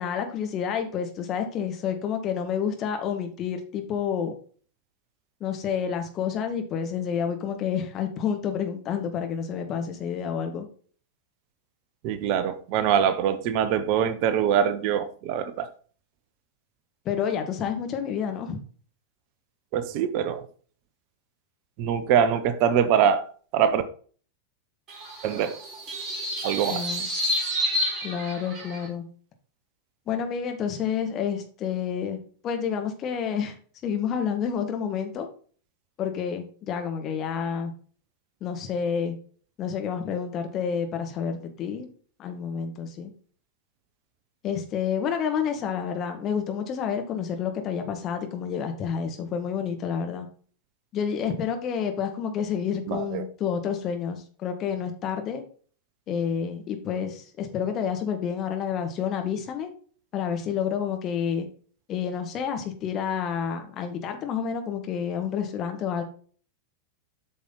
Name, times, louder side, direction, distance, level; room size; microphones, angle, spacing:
voice 1, 0.0-4.3 5.4-10.7 17.1-18.6 26.7-27.0 28.0-29.0 30.1-32.2 32.4-33.6 33.8-35.3 36.0-37.7 38.4-39.1 39.6-41.9 42.2-43.1 44.4-50.3 50.9-55.4 56.1-59.7 60.1-61.5 61.9-66.0, left 7 dB, 30° left, 1.7 m, -29 dB
voice 2, 12.0-15.7 19.7-20.5 21.8-23.8 25.2-25.6 26.4-26.8 52.9-53.2, right 8 dB, 45° right, 0.8 m, -24 dB
sound 1, 24.9-28.9, equal, 25° right, 3.9 m, -30 dB
8.6 x 6.1 x 4.1 m
figure-of-eight pair, 90°, 0 cm